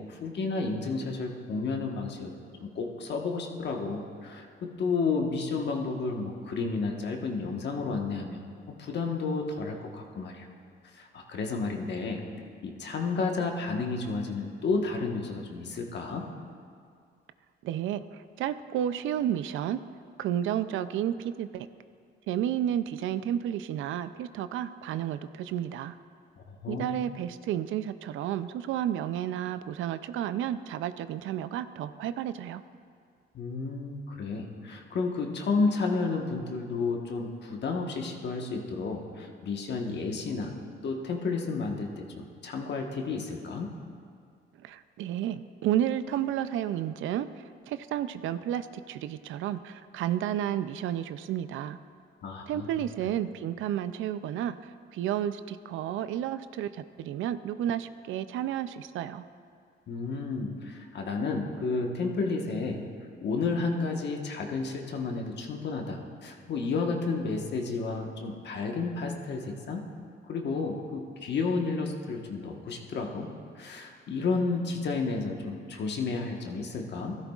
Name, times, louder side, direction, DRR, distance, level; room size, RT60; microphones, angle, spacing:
voice 1, 0.0-8.4 8.8-10.5 10.9-12.2 12.6-16.2 26.3-27.0 33.3-40.5 40.8-43.7 52.2-52.7 59.9-62.8 63.2-69.8 70.3-73.3 73.6-77.2, left 4 dB, 60° left, 2 dB, 1.3 m, -31 dB
voice 2, 17.6-19.8 20.2-21.7 22.3-25.9 26.7-32.6 44.6-51.8 52.5-59.2, right 10 dB, 80° right, 13 dB, 0.4 m, -31 dB
15.0 x 13.0 x 2.4 m, 2.3 s
cardioid pair, 90°, 20 cm